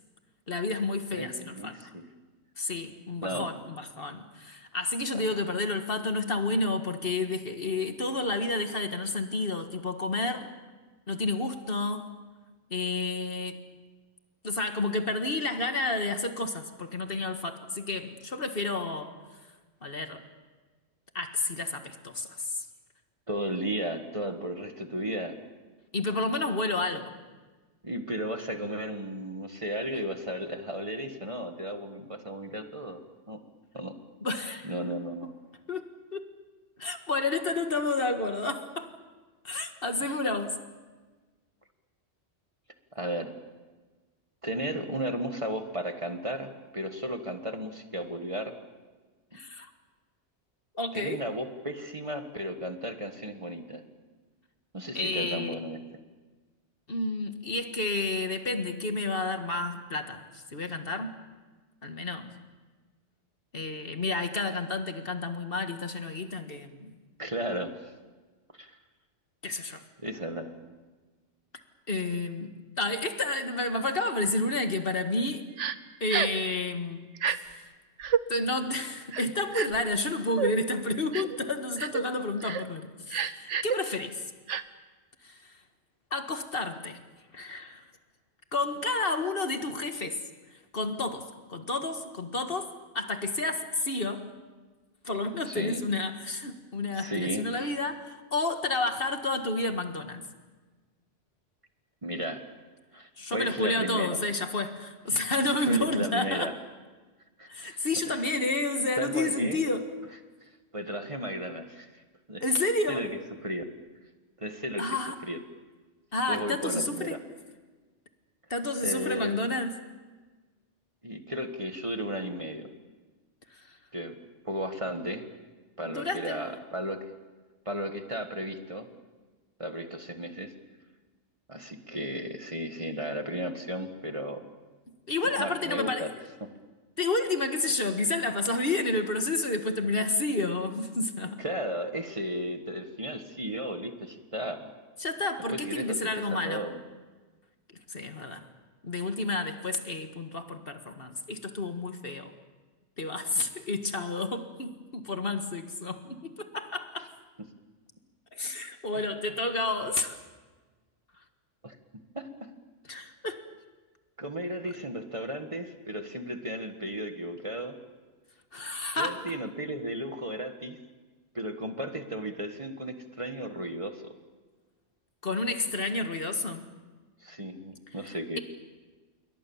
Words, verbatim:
La vida es muy fea sin olfato. Sí, un bajón, un Wow. bajón. Así que yo te digo que perder el olfato no está bueno porque de- eh, todo en la vida deja de tener sentido. Tipo, comer no tiene gusto. eh, o sea, como que perdí las ganas de hacer cosas porque no tenía olfato. Así que yo prefiero oler axilas apestosas. Todo el día, todo por el resto de tu vida. Y por lo menos huelo algo. Y, pero vas a comer, un- no sé, algo y vas a, a oler eso, ¿no? Te va a vom- vas a vomitar todo. No, no, no. No, no, no, no. Bueno, en esto no estamos de acuerdo. Hacemos una voz. A ver, tener una hermosa voz para cantar, pero solo cantar música vulgar. Ok. Tener una voz pésima, pero cantar canciones bonitas. No sé si está tan bueno Eh, este. mm, y es que depende, ¿qué me va a dar más plata? Si voy a cantar, al menos. Eh, mira, hay cada cantante que canta muy mal y está lleno de guita que, Claro, qué sé yo. esa es la... Eh, ah, esta, me, me acaba de aparecer una que para mí eh, no, está muy rara. Yo no puedo creer esta pregunta. Nos está tocando preguntas muy raras. ¿Qué preferís? ¿Acostarte con cada uno de tus jefes? Con todos, con todos, con todos, hasta que seas C E O. Por lo menos tenés Sí, una, una aspiración a la sí. vida. O trabajar toda tu vida en McDonald's. Mira, Yo voy me a los decir la culeo a todos, eh, primera. ya fue. O sea, no me Voy a decir la primera. importa. Sí, yo también, eh, o sea, no ¿Sabes tiene por sentido. qué? Pues trabajé en McDonald's. ¿En serio? Sé lo que es sufrir. Entonces sé lo que es Ah, sufrir. Entonces ah, voy ¿tanto por se la primera. sufre? ¿Tanto se sufre en Eh, McDonald's? y creo que yo duré un año y medio. Que poco bastante para lo que ¿Duraste? era, para lo que, para lo que estaba previsto. Estaba previsto seis meses. Así que sí, sí, la, la primera opción, pero Igual, no, aparte, no me me gusta. parece. De última, qué sé yo, quizás la pasás bien en el proceso y después terminás así, o, o sea, Claro, ese, al final sí, oh, listo, ya está. ya está, ¿por Después qué si tiene querés que ser otra algo cosa, malo? no. Sí, es verdad. De última, después eh, puntuás por performance. Esto estuvo muy feo. Te vas echado por mal sexo. Bueno, te toca a vos. Comer gratis en restaurantes, pero siempre te dan el pedido equivocado. Quedarte en hoteles de lujo gratis, pero compartes tu habitación con un extraño ruidoso. Con un extraño ruidoso. Sí, no sé qué.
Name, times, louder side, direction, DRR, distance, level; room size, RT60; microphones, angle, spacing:
voice 1, 0.5-1.8 2.6-10.5 11.1-12.1 12.7-13.6 14.4-19.1 19.8-20.2 21.2-22.7 25.9-27.1 34.2-34.7 35.7-35.8 36.1-36.3 36.8-38.9 39.4-40.6 49.3-49.7 50.8-51.2 54.9-55.6 56.9-61.1 61.8-62.3 63.5-67.0 69.4-69.8 71.9-72.5 72.8-75.4 76.0-77.0 77.3-77.6 78.3-84.2 85.2-85.6 86.1-87.0 87.3-87.9 88.5-90.2 90.7-94.3 95.0-100.2 103.2-106.5 107.5-109.9 112.4-113.1 114.8-115.1 116.1-117.2 118.5-119.7 123.5-123.8 126.0-126.6 135.1-136.1 137.0-141.4 145.0-146.6 147.9-148.4 148.8-152.3 153.0-157.1 158.3-160.2 162.9-163.4 164.6-164.7 168.5-169.2 175.2-176.6 178.0-178.4, left 2 dB, 50° left, 7 dB, 1.8 m, -30 dB
voice 2, 1.1-2.0 3.2-3.5 5.1-5.2 23.3-25.4 27.8-33.0 33.3-33.4 33.7-34.0 34.6-35.3 42.9-43.3 44.4-48.6 50.9-53.8 54.7-55.8 67.2-67.8 68.6-68.8 70.0-70.7 95.4-95.8 96.9-97.7 102.0-102.4 102.9-104.2 105.1-105.2 105.6-106.5 107.4-107.8 108.1-108.2 108.9-109.6 110.4-112.0 112.3-113.7 114.4-115.4 116.3-117.2 118.8-119.4 121.0-122.7 123.9-124.2 124.4-125.3 125.8-127.1 127.6-128.9 129.6-130.5 131.5-134.5 135.2-136.1 136.4-136.5 141.4-144.7 145.5-146.8 158.9-159.0 161.6-161.8 162.1-162.3 164.2-167.7 168.9-170.8 171.3-174.1 177.2-178.4, equal, 25° right, 7 dB, 1.6 m, -34 dB
Crying sobbing, 75.6-75.8 76.1-76.4 77.1-77.4 78.0-78.2 79.1-79.8 80.4-80.5 81.1-81.4 81.8-82.0 82.4-82.6 83.1-83.8 84.5-84.6, right 7 dB, 80° right, 1.3 m, -29 dB
28.0 x 23.0 x 7.2 m, 1.3 s
omnidirectional pair, 1.2 m